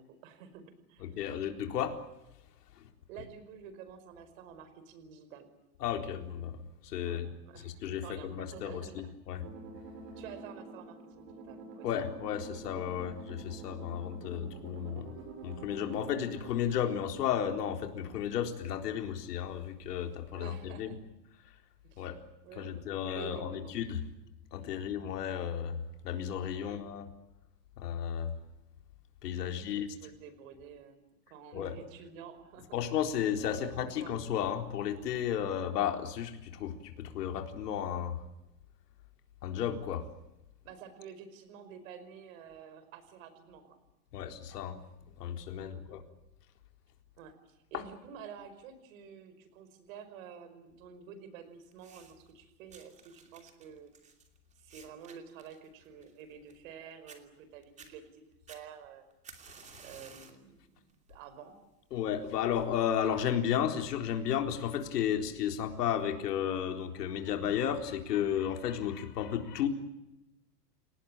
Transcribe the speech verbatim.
Ok, de, de quoi? Là, du coup, je commence un master en marketing digital. Ah ok, bon, bah, c'est Voilà, c'est ce que j'ai j'en fait comme viens. master aussi. Ouais. Tu vas faire un master en marketing digital Ouais, aussi. ouais, c'est ça, ouais, ouais. J'ai fait ça avant, avant de trouver mon, mon premier job. Bon, en fait, j'ai dit premier job, mais en soi, euh, non, en fait, mes premiers jobs, c'était de l'intérim aussi, hein, vu que t'as parlé d'intérim. Ouais, quand Ouais. j'étais euh, en Et études, intérim, ouais, euh, la mise en rayon, euh, il faut paysagiste. se débrouiller euh, quand on Ouais. est étudiant. Franchement, c'est c'est assez pratique en soi, hein. Pour l'été, euh, bah, c'est juste que tu trouves, tu peux trouver rapidement un, un job, quoi. Bah, ça peut effectivement dépanner euh, assez rapidement, quoi. Ouais, c'est ça, hein. En une semaine ou quoi. Ouais. Et du coup, à l'heure actuelle, tu, tu considères euh, ton niveau d'épanouissement dans ce que tu fais? Est-ce que tu penses que c'est vraiment le travail que tu rêvais de faire euh, ou que tu avais visualisé de faire euh, euh, avant? Ouais, bah alors, euh, alors j'aime bien, c'est sûr que j'aime bien parce qu'en fait, ce qui est, ce qui est sympa avec euh, donc euh, Media Buyer, c'est que en fait, je m'occupe un peu de tout.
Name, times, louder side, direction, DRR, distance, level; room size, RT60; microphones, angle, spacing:
voice 1, 0.0-1.2 3.1-5.5 7.0-9.1 10.2-11.9 15.9-16.3 20.3-21.0 21.8-22.8 23.1-23.7 24.7-24.8 26.6-26.8 29.4-32.8 33.4-34.1 40.6-43.8 45.6-46.0 47.2-53.9 54.6-59.0 59.8-61.6, right 7 dB, 50° right, 11 dB, 5.2 m, -50 dB
voice 2, 1.0-2.0 2.8-2.9 5.8-6.6 6.8-7.3 7.6-9.4 11.8-15.1 15.4-20.9 22.0-22.2 22.5-24.0 24.5-25.8 26.0-27.1 27.8-28.3 29.2-29.9 31.5-31.7 32.7-38.2 39.4-40.1 44.1-44.8 45.2-46.0 61.9-69.7, left 9 dB, 70° left, 5 dB, 4.2 m, -33 dB
sound 1, 9.4-16.5, right 3 dB, 35° right, 7.6 m, -47 dB
sound 2, 51.7-52.3 52.7-56.7 57.1-57.2 57.6-57.9 58.5-60.5 60.9-61.2 62.0-62.1, right 6 dB, 15° right, 2.7 m, -54 dB
29.0 x 19.0 x 8.9 m, 0.94 s
supercardioid pair, 155°, 49 cm